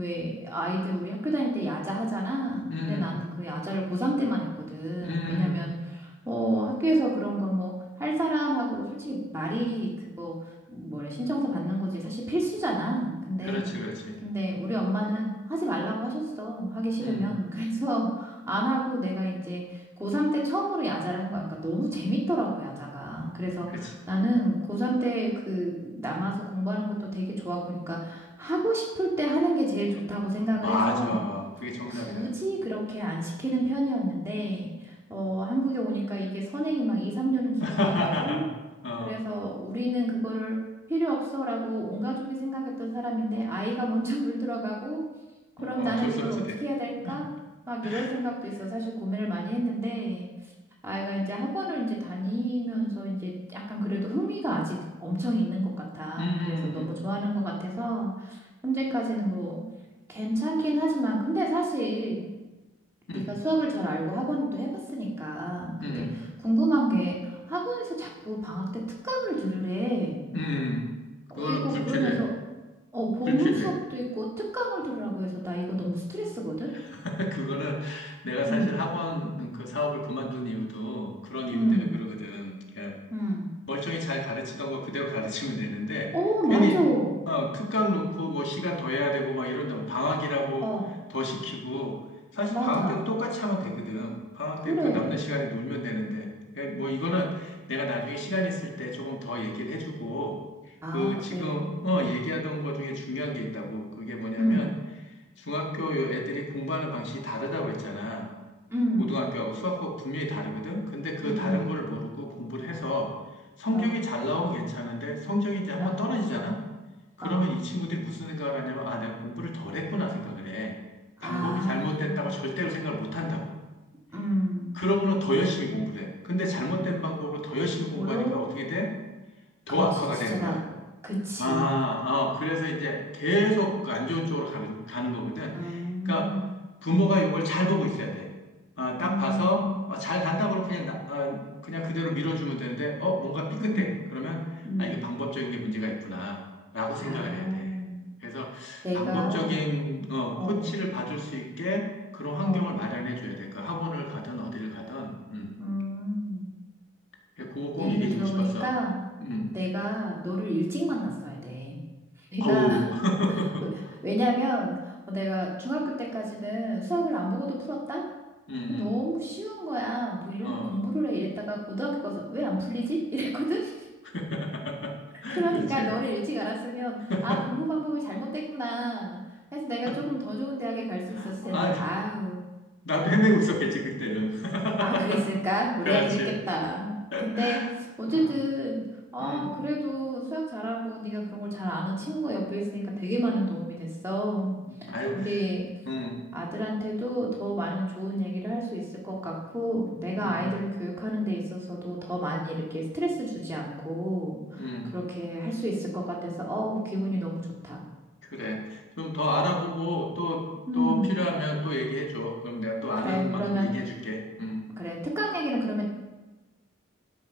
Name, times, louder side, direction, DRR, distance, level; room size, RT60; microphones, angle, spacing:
voice 1, 0.0-9.9 10.2-10.3 10.7-13.7 14.2-31.2 31.9-38.4 39.0-40.6 40.9-45.0 45.6-47.3 47.7-50.3 50.8-55.7 55.9-59.6 60.1-62.3 63.1-68.7 69.0-70.2 71.3-72.3 72.9-76.7 78.5-78.8 81.5-81.9 83.1-83.5 86.1-87.1 90.6-90.9 92.5-93.1 94.7-95.1 100.8-101.8 104.4-104.7 108.7-109.2 111.2-111.8 113.7-114.0 115.8-116.0 117.2-117.4 121.2-122.3 124.1-124.8 127.9-128.4 129.7-129.8 130.3-130.6 131.0-131.8 135.5-136.5 138.9-139.8 143.6-143.9 144.6-145.0 147.0-148.1 148.8-149.7 150.4-150.7 152.4-152.8 155.6-156.5 157.8-159.0 159.5-161.8 162.3-162.8 164.0-168.1 168.7-173.7 175.3-179.2 179.5-182.4 184.8-187.6 188.0-188.8 189.1-195.7 196.3-207.8 210.7-211.1 213.0-213.7 214.8-215.9, right 1 dB, 15° right, -2 dB, 2.1 m, -29 dB
voice 2, 2.7-3.1 5.0-5.6 13.4-14.2 17.0-17.3 23.7-23.8 30.6-32.3 37.6-38.5 38.8-39.2 45.6-46.6 47.0-47.1 47.8-48.1 56.2-56.9 63.1-63.3 65.8-66.1 70.3-70.9 71.4-72.2 73.3-73.7 76.9-83.0 83.7-86.1 86.5-86.8 87.3-90.7 91.1-92.0 92.3-96.3 96.6-100.4 100.9-104.7 105.4-108.3 109.0-113.1 113.6-116.6 117.2-120.8 121.2-123.6 124.7-128.9 129.7-130.6 131.4-136.3 136.8-138.3 138.8-139.6 139.9-146.4 146.7-147.8 148.2-151.9 152.1-155.6 157.4-158.7 159.2-159.5 162.4-163.6 168.5-169.0 170.4-170.8 174.1-174.9 175.2-175.9 177.1-177.4 181.1-181.8 182.8-185.2 185.8-186.3 187.1-187.7 188.1-188.3 189.2-189.5 194.9-195.4 195.8-196.2 200.2-200.5 204.6-204.9 208.3-210.4 210.7-214.6, left 1 dB, 65° left, 1 dB, 1.9 m, -30 dB
11.5 x 8.4 x 5.6 m, 1.1 s
head